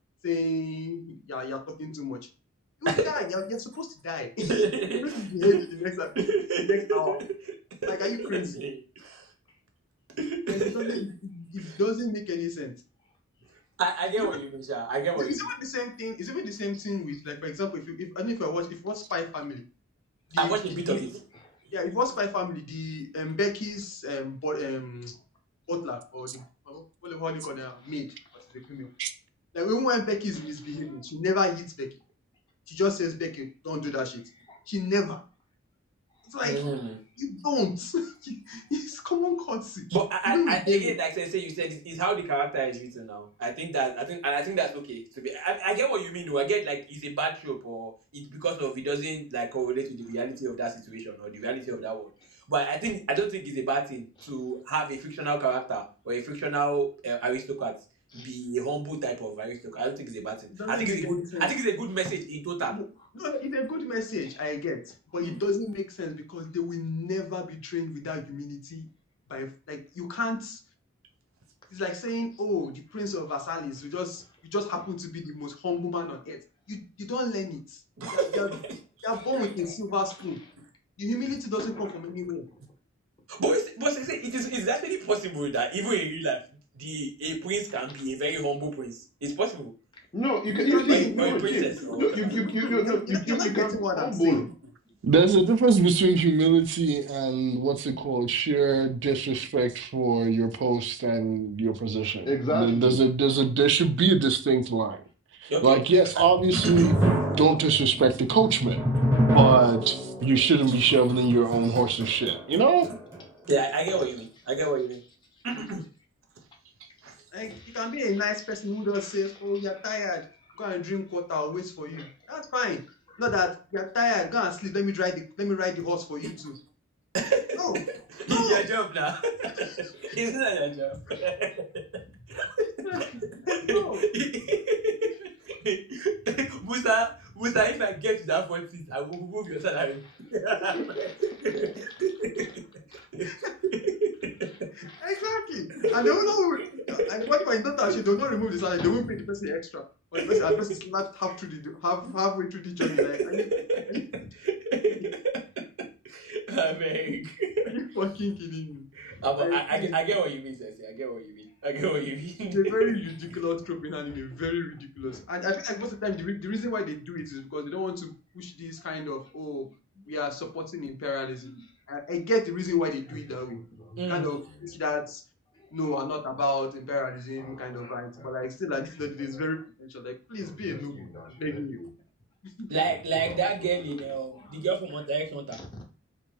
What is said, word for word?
saying, yeah, you're talking too much. You die. You're, you're supposed to die. You're supposed to behave in the next, the next hour. Like, are you crazy? It doesn't, it doesn't make any sense. I, I get what you mean, sir. I get what it's you mean. It's even the same thing. It's even the same thing with, like, for example, if you, if I don't know if I watch, if you watch Spy Family. The, I watched a bit of it. Yeah, if you watch Spy Family, the um, Becky's um, but, um, butler, or the, what, what do you call her? Maid, the female. Like, even when Becky is misbehaving, she never hits Becky. She just says, Becky, don't do that shit. She never. It's like, mm. you don't. It's common courtesy. But I, I, I again, like I say, you said, it's how the character is written now. I think that, I think, and I think that's okay. To be, I, I get what you mean, though. I get, like, it's a bad trope, or it's because of it doesn't, like, correlate with the reality of that situation or the reality of that world. But I think, I don't think it's a bad thing to have a fictional character or a fictional uh, aristocrat be a humble type of aristocrat. I don't think it's a bad thing. I think it's a good, I think it's a good message in total. No, it's a good message, I get, but it doesn't make sense because they will never be trained without humility. By like you can't. It's like saying, "Oh, the Prince of Versailles, you just you just happen to be the most humble man on earth." You you don't learn it. You're, you're, you're born with a silver spoon. The humility doesn't come from anywhere. But but I say it is it's actually possible that even in real life, the a prince can be a very humble prince. It's possible. No, you can. You, you, you, no, princess, no, you, you, you, you, no, you, you, you can't what I'm saying. There's a difference between humility and what's it called, sheer disrespect for your post and your position. Exactly. There's a there's a there should be a distinct line. Okay. Like yes, obviously, don't disrespect the coachman, but you shouldn't be shoveling your own horse's shit. You know? Yeah, I get what you mean. I get what you mean. Like, you can be a nice person who does say, oh, you're tired, go and drink water, I'll wait for you. That's fine. Not that you're tired, go and sleep, let me ride the, let me ride the horse for you too. No. no. It's your job now. It's not your job. No. Musa, Musa, if I get to that point, please, I will move your salary. Exactly. And they will not, and what if I don't actually, they will not remove the salary, they won't pay the person extra. But the person, the person is not half through the, half, halfway through the journey. Like, are you, I mean, are you fucking kidding me? Uh, but I, I, I get what you mean, Sensei. I get what you mean. I get what you mean. It's a very ridiculous trope in anime, very ridiculous. And I think like most of the time, the, re- the reason why they do it is because they don't want to push this kind of, oh, we are supporting imperialism. I, I get the reason why they do it that way. Mm. Kind of push that, no, I'm not about imperialism kind of right. But like still like this is very potential. Like, please be a noob, begging you. Like like that girl, you know, the girl from One Direction.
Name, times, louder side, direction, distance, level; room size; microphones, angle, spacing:
voice 1, 0.2-2.2 2.8-4.5 4.9-6.2 6.7-7.2 7.9-8.6 10.5-12.7 14.2-14.3 15.2-19.6 20.3-21.0 21.7-25.1 25.7-28.1 28.3-28.4 28.7-28.9 29.5-31.9 32.7-34.2 34.7-35.2 36.3-36.6 37.2-39.9 40.3-40.9 60.5-61.5 62.7-62.9 63.1-68.9 69.3-70.6 71.7-74.2 74.5-76.4 76.7-77.8 78.1-78.6 79.0-80.4 81.0-82.5 90.7-91.4 92.4-94.5 117.3-120.3 120.6-122.8 123.2-126.5 127.6-127.8 128.3-128.6 129.6-129.7 132.8-133.0 133.5-134.0 143.2-143.4 145.0-146.6 146.9-149.9 150.1-153.4 153.9-154.0 157.1-157.2 157.7-158.9 159.4-160.0 162.4-169.7 170.1-171.5 171.9-173.6 174.1-175.2 175.7-181.8 182.6-182.7, left 3 dB, 75° left, 0.5 m, -30 dB
voice 2, 2.9-3.3 4.4-5.2 5.5-5.6 6.2-7.2 7.8-9.2 10.2-11.0 11.6-11.8 13.8-15.4 20.4-21.2 36.4-37.0 39.9-52.1 52.5-57.8 58.1-62.8 65.2-65.4 78.0-78.4 79.3-79.5 83.3-86.4 86.7-89.7 90.5-92.4 105.5-105.7 106.5-107.0 111.0-111.1 113.5-115.0 115.4-115.8 117.0-117.1 126.2-126.3 127.1-127.6 128.2-131.7 132.3-133.1 133.5-140.0 140.3-141.1 141.4-142.6 143.1-144.1 145.7-146.7 147.0-147.1 147.9-148.0 150.1-150.6 152.0-152.1 152.8-154.0 154.4-155.2 155.6-155.7 156.0-157.7 158.9-162.9 174.0-174.2 182.7-185.6, right 3 dB, 90° right, 0.7 m, -29 dB
voice 3, 90.1-91.7 92.0-94.4 102.2-103.0 114.0-114.1 117.5-117.8 131.2-131.3 140.7-141.1 142.9-143.1 148.8-148.9 159.1-159.2 165.1-165.2 171.4-171.6 173.5-174.0 177.4-178.5 179.3-179.4 180.4-181.9 183.1-183.4 184.4-184.6 185.5-185.8, equal, 20° left, 0.4 m, -30 dB
voice 4, 95.0-105.0 105.4-106.9 107.4-108.8 109.3-112.9, right 4 dB, 60° right, 0.3 m, -22 dB
sound 1, 106.1-113.2, equal, 10° right, 0.7 m, -27 dB
2.5 x 2.2 x 3.1 m
head